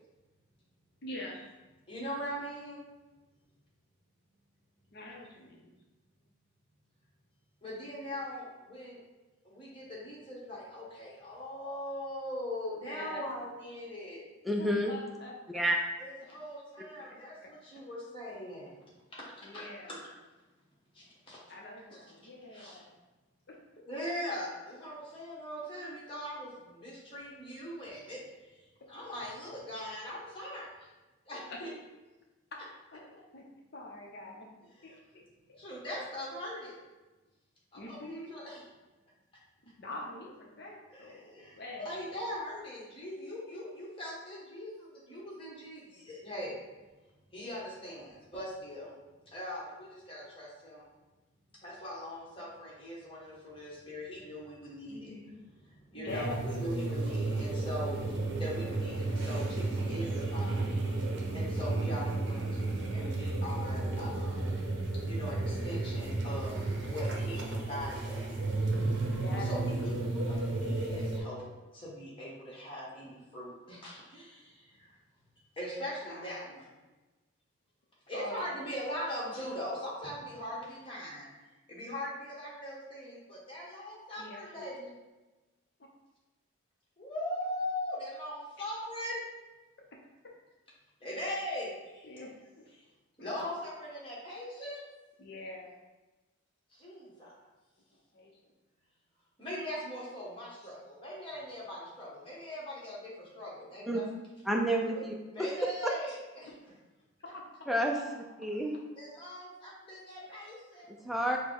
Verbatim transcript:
Yeah. You know what I mean? I know what you mean. But then now, when we get the details, like, okay, oh, now yeah. I get it. Mm-hmm. Yeah. This whole time, that's what you were saying. Yeah. I know what you mean. Yeah. Yeah. That's what I was saying the whole time. You thought I was mistreating you, and it, I'm like, look, God, I'm sorry. Sorry, God. Shoot, that stuff hurted. I'm mm-hmm. over here trying. Not me for sex. Like that hurted. You, you, you, you felt it. Jesus, you was in Jesus. Hey, he understands, but still, uh, we just gotta trust him. That's why long suffering is one of the fruit of the spirit. He knew we would need it. You know, yes. we knew we would need it, and so that we would need it. So Jesus is divine, and so we are anointed, and we are, um, you know, an extension of what he provided us. Yes. So he knew we were going to need it as help to be able to have any fruit, especially that one. It's oh, hard to be a lot of them too, though. Sometimes it be hard to be kind. It be hard to be a lot of those things, but that long suffering, yeah. baby. Woo! That long suffering, baby. Yeah. Long suffering and that patience. Yeah. Jesus. Patience. Maybe that's more so my struggle. Maybe that ain't everybody's struggle. Maybe everybody got a different struggle. Maybe that's. I'm there with you, baby. Trust me. It's hard.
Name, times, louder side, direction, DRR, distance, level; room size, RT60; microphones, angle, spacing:
voice 1, 1.0-1.4 4.9-5.7 12.8-13.3 14.6-15.6 17.0-17.1 17.4-17.5 19.4-19.9 21.5-23.0 23.5-23.6 24.0-24.1 31.5-31.6 32.9-33.4 33.7-34.5 34.8-35.2 35.5-35.6 37.7-38.3 39.7-42.2 54.8-55.4 55.9-56.4 62.0-62.4 69.1-69.6 75.7-76.5 78.1-78.6 84.2-84.7 92.0-92.7 93.2-93.3 95.2-95.7 98.1-98.3 107.2-107.4 107.9-108.0, left 2 dB, 50° left, -1 dB, 0.7 m, -45 dB
voice 2, 1.9-2.8 7.6-9.0 9.4-14.2 16.0-18.7 19.5-20.1 20.9-21.4 21.9-22.0 22.5-22.8 23.8-28.2 28.5-28.6 28.9-30.9 31.3-31.7 34.9-35.2 35.6-36.7 37.7-38.6 40.9-46.6 47.3-48.9 49.3-50.8 51.6-55.2 55.6-61.0 61.3-64.4 65.0-68.5 69.5-71.4 71.7-74.9 75.6-76.7 78.1-81.3 81.7-84.9 87.0-89.2 91.0-92.1 93.2-94.8 96.7-97.3 99.4-104.0 104.9-105.0 105.3-106.5 109.0-110.9, equal, 25° left, -6 dB, 1.3 m, -41 dB
voice 3, 14.4-14.9 15.5-15.8 103.9-104.0 104.4-105.5 107.7-108.0 108.4-108.8 110.9-111.4, right 1 dB, ahead, 0 dB, 0.4 m, -29 dB
sound 1, 56.1-71.2, right 2 dB, 55° right, 0.7 m, -33 dB
4.9 x 2.2 x 4.6 m, 1.1 s
head